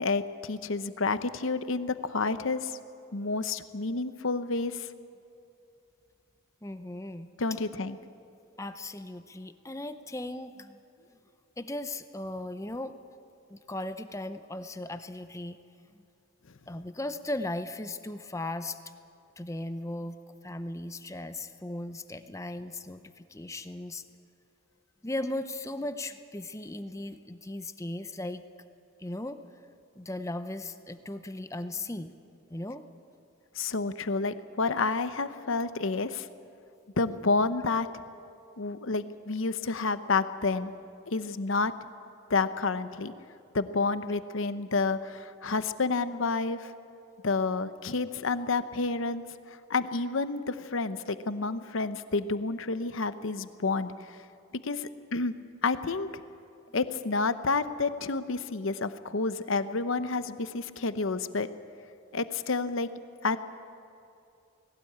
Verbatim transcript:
It teaches gratitude in the quietest, most meaningful ways, Mm-hmm. don't you think? Absolutely. And I think it is, uh, you know, quality time also absolutely. Uh, because the life is too fast today and work, family, stress, phones, deadlines, notifications. We are much so much busy in the, these days, like, you know, the love is uh, totally unseen, you know? So true. Like what I have felt is the bond that w- like we used to have back then is not there currently. The bond between the husband and wife, the kids and their parents, and even the friends, like among friends, they don't really have this bond because I think it's not that they're too busy. Yes, of course, everyone has busy schedules, but it's still like at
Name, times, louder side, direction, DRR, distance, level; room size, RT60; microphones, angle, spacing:
voice 1, 0.0-2.7 3.1-4.9 7.4-8.0 33.6-36.3 37.0-37.9 38.6-40.7 41.1-41.7 42.3-43.1 43.5-46.7 47.2-49.2 49.7-54.2 54.6-55.3 55.6-56.1 56.7-61.5 62.1-62.9 63.2-63.4, left 3 dB, 70° left, 12 dB, 0.8 m, -29 dB
voice 2, 6.6-7.3 8.6-10.8 11.6-12.9 13.5-15.6 15.9-16.0 16.7-18.8 19.4-20.2 20.4-24.0 25.0-28.4 29.0-29.4 30.0-32.1 32.5-32.8 45.4-45.5, left 1 dB, 15° left, 10 dB, 0.7 m, -37 dB
19.5 x 17.0 x 8.7 m, 2.6 s
head